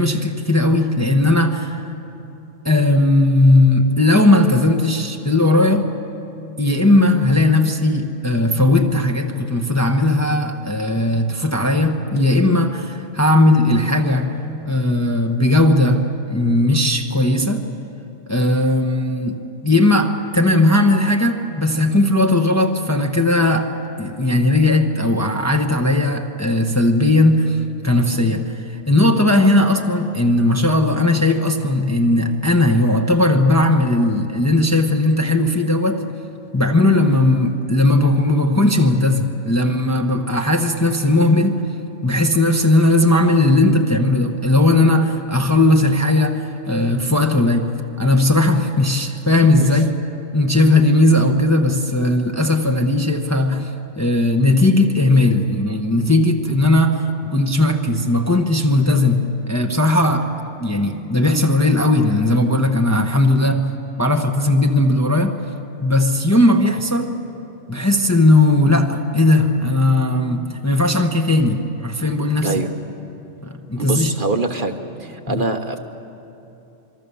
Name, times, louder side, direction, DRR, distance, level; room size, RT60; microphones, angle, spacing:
voice 1, 0.0-1.8 2.6-5.9 6.6-14.3 14.7-17.7 18.3-23.7 24.0-36.0 36.5-41.6 42.0-50.0 50.3-60.3 60.6-65.4 65.8-67.1 67.7-72.6 73.4-74.1 75.3-75.4, left 2 dB, 15° left, 3 dB, 0.9 m, -17 dB
voice 2, 73.8-74.7 75.0-75.8, right 3 dB, 45° right, 5 dB, 1.2 m, -23 dB
26.5 x 23.5 x 6.9 m, 2.9 s
omnidirectional pair, 1.3 m